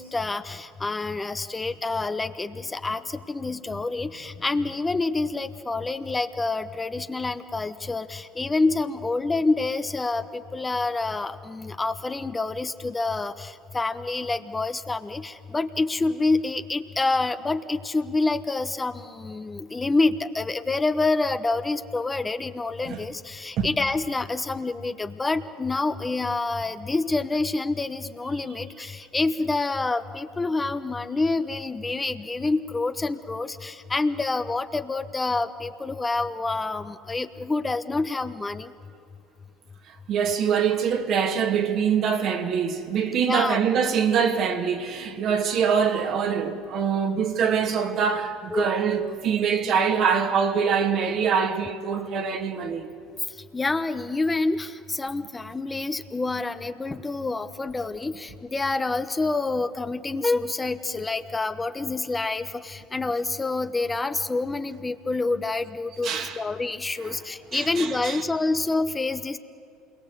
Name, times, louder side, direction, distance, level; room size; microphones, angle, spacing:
voice 1, 0.0-38.7 43.2-43.6 48.5-48.7 53.5-69.4, left 3 dB, 20° left, 1.1 m, -27 dB
voice 2, 40.1-52.9 66.0-66.4 67.0-67.2 67.5-68.2, right 7 dB, 55° right, 2.2 m, -24 dB
27.5 x 22.0 x 8.0 m
hypercardioid pair, 75°, 0 cm